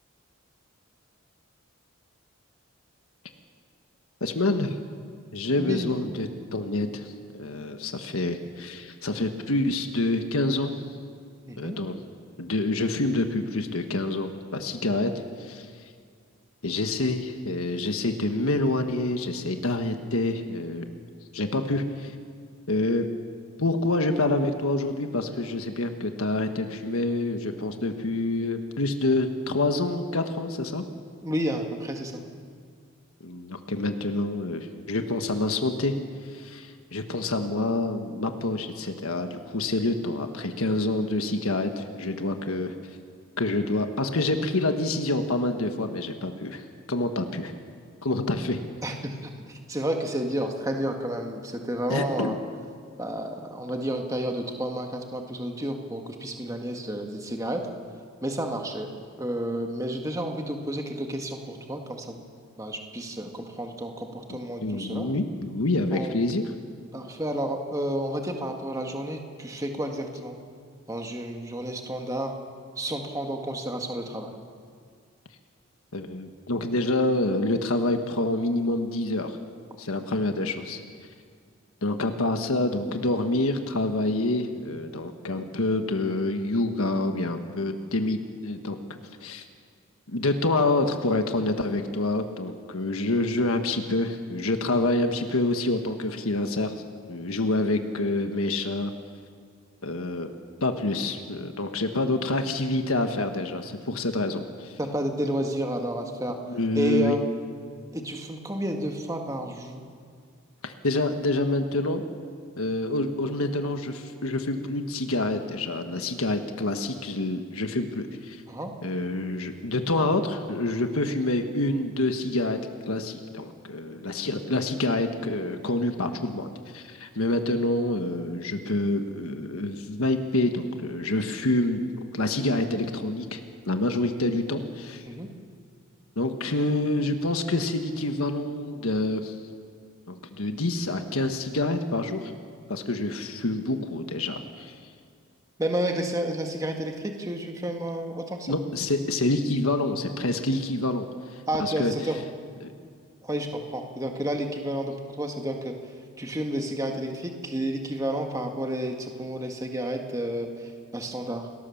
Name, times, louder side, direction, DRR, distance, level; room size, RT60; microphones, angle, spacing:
voice 1, 4.2-4.8 5.3-10.8 11.6-12.0 12.4-15.1 15.4-15.9 16.6-20.8 21.3-22.1 22.7-23.0 23.6-30.8 33.2-42.7 43.4-47.5 48.0-48.6 51.9-52.3 64.3-66.5 75.9-79.4 79.8-80.8 81.8-88.8 89.2-89.4 90.1-96.8 97.1-98.9 99.8-100.3 100.6-104.8 106.5-107.1 110.6-112.0 112.6-118.4 118.8-122.6 122.9-131.8 132.1-133.4 133.7-135.1 136.2-139.4 140.1-142.3 142.7-144.7 148.5-151.9 152.6-152.7, left 2 dB, 85° left, 6 dB, 1.4 m, -27 dB
voice 2, 5.6-6.2 11.5-11.8 31.2-32.2 48.8-52.4 53.0-57.6 58.2-58.9 59.2-62.2 62.6-65.1 65.9-66.2 66.9-70.4 70.9-72.3 72.8-74.3 104.8-106.4 106.8-107.2 107.9-109.8 118.5-118.7 135.1-135.3 145.6-148.5 151.5-152.2 153.2-155.7 156.2-161.5, right 1 dB, 15° right, 3 dB, 1.8 m, -31 dB
28.5 x 18.5 x 7.2 m, 2.1 s
head